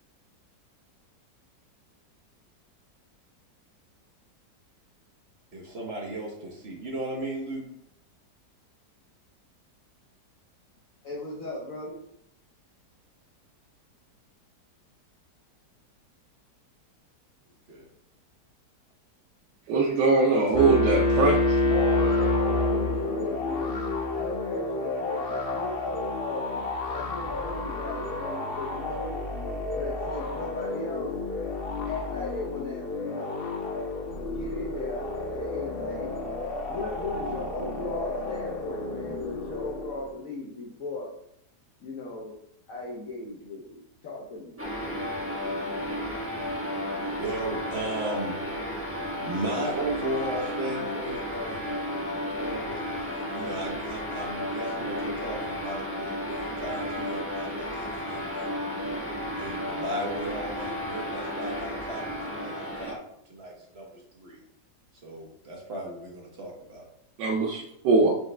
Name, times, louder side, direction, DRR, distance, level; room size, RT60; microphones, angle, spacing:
voice 1, 5.5-7.6 17.7-17.8 47.1-48.4 49.2-51.8 52.4-52.8 53.3-58.8 59.4-63.0 63.3-64.4 65.0-66.9, right 1 dB, 50° right, -1 dB, 0.9 m, -36 dB
voice 2, 11.0-12.0 21.6-29.2 29.7-31.1 31.8-33.5 34.1-36.1 36.7-41.1 41.8-42.3 42.7-44.6, left 2 dB, 60° left, -3 dB, 1.0 m, -37 dB
voice 3, 19.7-21.6 67.2-68.1, right 3 dB, 85° right, -3 dB, 1.4 m, -22 dB
sound 1, 20.5-23.5, left 2 dB, 35° left, 1.8 m, -24 dB
sound 2, 21.7-40.1, left 3 dB, 85° left, 0.5 m, -32 dB
sound 3, 44.6-63.0, equal, 15° right, 0.4 m, -33 dB
4.9 x 3.0 x 3.2 m, 0.75 s
omnidirectional pair, 1.9 m